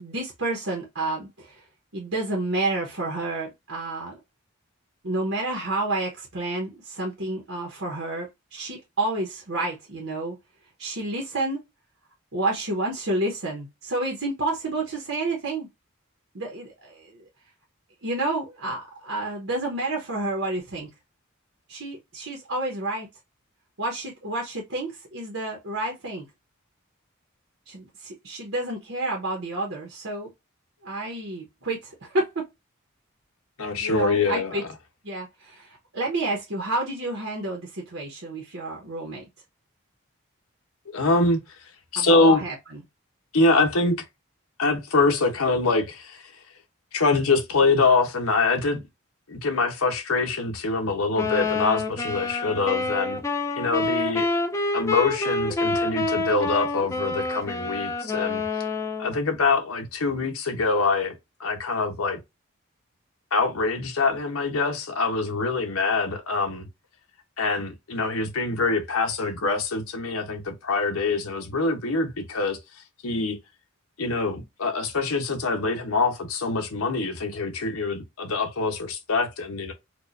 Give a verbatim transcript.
this person, uh, it doesn't matter for her, uh, no matter how I explain something uh, for her, she always right, you know, she listen what she wants to listen. So it's impossible to say anything. The, it, you know, uh, uh, doesn't matter for her what you think. She she's always right. What she what she thinks is the right thing. She she doesn't care about the other. So I quit. I'm sure. You know, yeah. I quit. Yeah. Let me ask you, how did you handle the situation with your roommate? Um. About what So happened? yeah, I think at first I kind of like tried to just play it off, and I, I did get my frustration to him a little bit, but not as much as I should have. And you know, the emotions continued to build up over the coming weeks, and I think about like two weeks ago, I I kind of like outraged at him. I guess I was really mad. Um, and you know he was being very passive aggressive to me, I think, the prior days, and it was really weird because he, you know uh, especially since I laid him off with so much money, you think he would treat me with uh, the utmost respect, and you know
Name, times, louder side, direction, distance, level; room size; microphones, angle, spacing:
voice 1, 0.0-1.6 1.9-4.2 5.0-10.4 10.8-11.7 12.3-15.7 16.3-17.3 18.0-20.9 21.7-23.1 23.8-26.2 27.7-30.3 30.8-32.5 33.8-34.6 35.0-39.2 41.9-42.8, right 2 dB, 65° right, 1.1 m, -30 dB
voice 2, 33.6-34.6 40.9-42.4 43.3-44.0 44.6-46.4 46.9-48.8 49.3-53.2 53.6-54.3 54.7-58.4 59.0-62.2 63.3-66.7 67.4-73.4 74.0-79.7, left 3 dB, 85° left, 1.0 m, -24 dB
sound 1, 51.2-59.2, left 3 dB, 15° left, 0.4 m, -27 dB
4.6 x 2.4 x 2.5 m
head